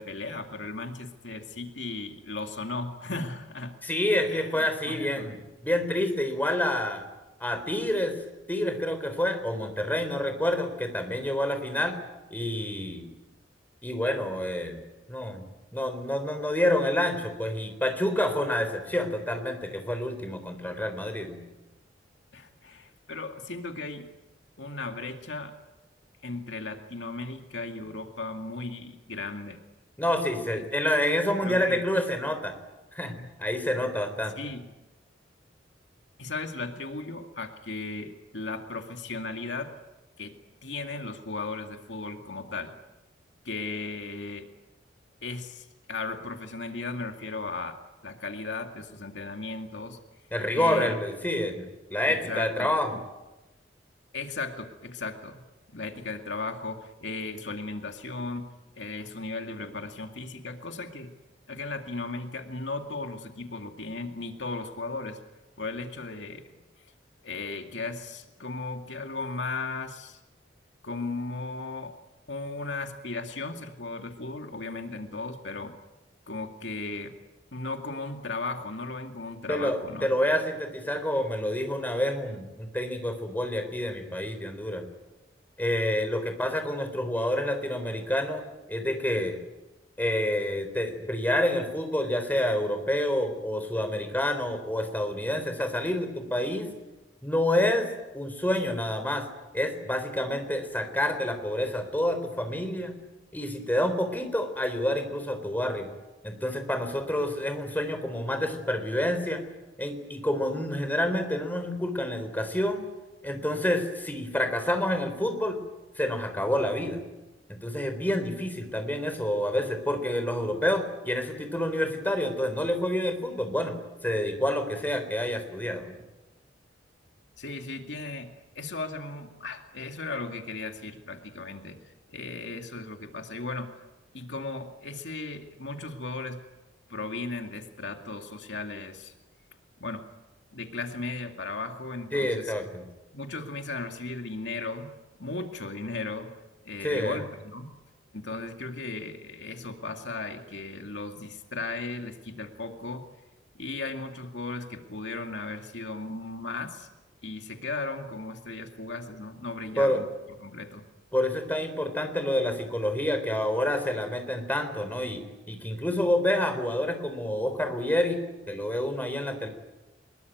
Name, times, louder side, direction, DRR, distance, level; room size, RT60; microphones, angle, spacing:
voice 1, 0.0-3.7 4.3-5.3 22.3-24.1 24.6-25.5 26.2-29.6 30.6-30.7 31.4-31.8 33.1-33.3 34.4-34.7 36.2-39.7 40.2-40.3 40.6-42.7 43.4-44.5 45.2-47.8 48.0-50.0 50.5-51.0 52.1-53.0 54.1-55.4 55.7-58.5 58.8-61.1 61.5-65.2 65.6-66.5 67.2-70.2 70.8-71.9 72.3-75.7 76.3-77.2 77.5-80.1 127.4-133.8 134.1-136.4 136.9-139.1 139.8-140.1 140.5-142.5 143.1-146.3 146.6-147.7 148.1-153.0 153.6-156.9 157.2-160.1 160.4-160.9, left 3 dB, 80° left, 5 dB, 2.3 m, -36 dB
voice 2, 3.8-7.1 7.4-8.2 8.5-12.0 12.3-13.1 13.8-14.8 15.1-21.4 30.0-32.6 32.9-33.1 33.4-34.4 50.3-53.0 79.5-84.8 85.6-88.4 88.7-89.4 90.0-96.7 97.2-99.3 99.5-103.0 103.3-105.9 106.2-109.4 109.8-112.8 113.2-115.6 116.0-117.0 117.5-123.8 124.0-126.0 142.1-142.9 146.8-147.2 159.8-160.0 161.1-169.5, left 1 dB, 10° left, 7 dB, 3.8 m, -28 dB
24.5 x 22.0 x 9.4 m, 1.1 s
head